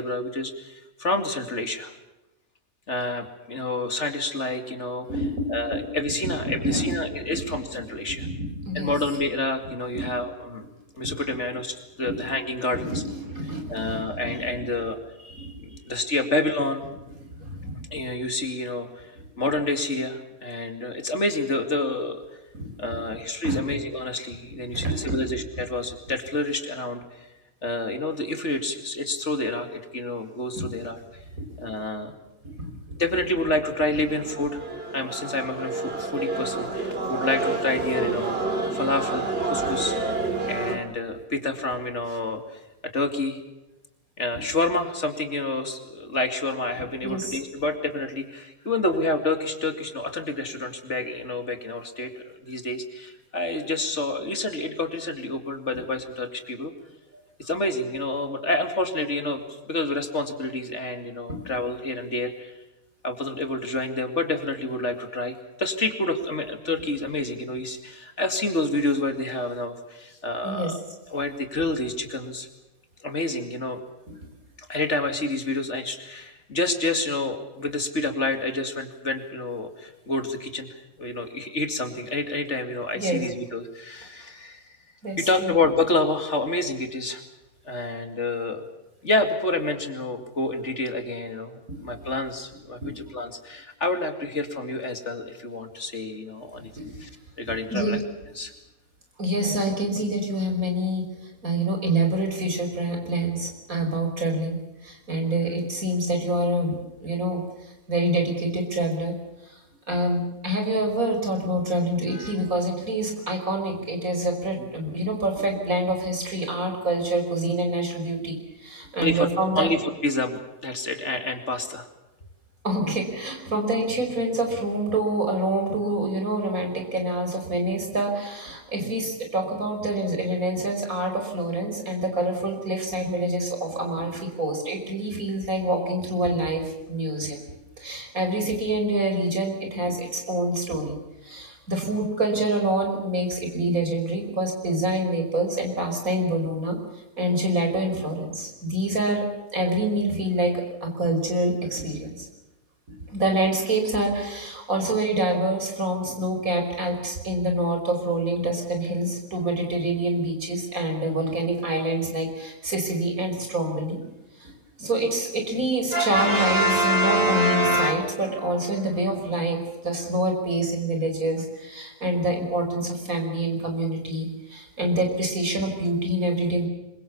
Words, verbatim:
which is from the Central Asia. Uh, you know, scientists like you know uh, Avicenna. Avicenna is from Central Asia. In modern Yes. day Iraq, you know, you have um, Mesopotamia, you know, the, the Hanging Gardens, uh, and and the the city of Babylon. You know, you see, you know, modern day Syria, and uh, it's amazing. The the uh, history is amazing, honestly. Then you see the civilization that was that flourished around. Uh, you know, the, if it's, it's it's through the Iraq, it you know goes through the Iraq. Uh, Definitely would like to try Libyan food. I'm since I'm a food, foodie person, would like to try their you know falafel, couscous, and uh, pita from you know uh, Turkey. Uh, shawarma, something you know s- like shawarma, I have been able to Yes. taste. But definitely, even though we have Turkish, Turkish, you know, authentic restaurants back you know back in our state uh, these days, I just saw recently it got recently opened by the by some Turkish people. It's amazing, you know. But I, unfortunately, you know, because of responsibilities and you know travel here and there, I wasn't able to join them. But definitely would like to try. The street food of Ama- Turkey is amazing. You know, you see, I've seen those videos where they have, you know, uh, Yes. where they grill these chickens. Amazing, you know. Anytime I see these videos, I j- just, just you know, with the speed of light, I just went, went, you know, go to the kitchen, you know, e- eat something. Any, anytime, you know, I see these Yes. videos. You That's talked true. about baklava, how amazing it is, and uh, yeah. Before I mention, you know, go in detail again, you know, my plans, my future plans. I would like to hear from you as well if you want to say, you know, anything regarding travel Ye- experience. Yes, I can see that you have many, uh, you know, elaborate future pra- plans about traveling, and uh, it seems that you are, a, you know, very dedicated traveler. Um, have you ever thought about traveling to Italy? Because Italy is iconic. It is a, pre- you know, perfect blend of history, art, culture, cuisine, and natural beauty. Only And uh, for from only the for pizza, that's it, and, and pasta. Okay, from the ancient ruins of Rome to uh, Rome to you know romantic canals of Venice, the if we s- talk about the Res- Renaissance art of Florence and the colorful cliffside villages of Amalfi Coast, Italy feels like walking through a live museum. Every city and uh, region it has its own story. The food culture alone makes Italy legendary because pizza in Naples and pasta in Bologna and gelato in Florence. These are every meal feel like a cultural experience. The landscapes are also very diverse from snow capped Alps in the north of rolling Tuscan hills to Mediterranean beaches and volcanic islands like Sicily and Stromboli. So it's Italy's charm lies not only in sights but also in the way of life, the slower pace in villages, and the importance of family and community, and the appreciation of beauty in everyday.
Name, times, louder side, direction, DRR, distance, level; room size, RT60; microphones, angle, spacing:
voice 1, 0.0-1.9 2.9-5.1 5.5-8.3 8.7-10.6 11.0-13.0 13.7-15.0 15.6-16.9 17.9-19.1 19.4-22.2 22.8-27.3 27.6-31.2 31.6-32.2 33.0-34.7 34.9-38.4 38.7-40.0 40.4-43.4 44.2-56.7 57.4-62.6 63.0-70.8 71.1-72.5 73.0-73.8 74.6-80.7 81.0-84.6 85.2-87.3 87.6-88.6 89.0-96.7 97.0-97.1 97.4-98.0 98.3-98.5 119.0-119.3 119.5-121.9, left 2 dB, 55° left, 6 dB, 2.8 m, -28 dB
voice 2, 5.1-5.8 6.2-7.0 7.3-7.4 8.2-8.9 10.0-10.1 11.0-11.1 12.0-12.2 12.7-14.3 15.3-15.5 17.4-17.7 22.5-23.0 23.4-23.7 24.7-25.2 30.6-30.7 31.4-31.5 32.4-32.7 39.6-39.7 40.4-40.5 47.0-47.4 61.3-61.5 70.4-70.7 83.0-83.2 85.0-85.5 91.7-91.8 92.8-92.9 96.8-97.0 97.7-98.0 99.2-101.0 101.4-104.6 104.8-106.8 107.0-107.4 107.9-109.1 109.9-118.4 118.6-119.7 122.6-137.4 137.8-141.0 141.2-146.8 147.2-149.2 149.5-152.3 152.9-164.0 164.4-164.5 164.8-176.7, right 1 dB, 75° right, 3 dB, 5.7 m, -26 dB
sound 1, 33.5-40.8, right 3 dB, 45° right, 3.0 m, -29 dB
Brass instrument, 165.9-168.6, right 1 dB, 25° left, 2.8 m, -23 dB
25.5 x 23.5 x 7.1 m, 0.98 s
omnidirectional pair, 1.5 m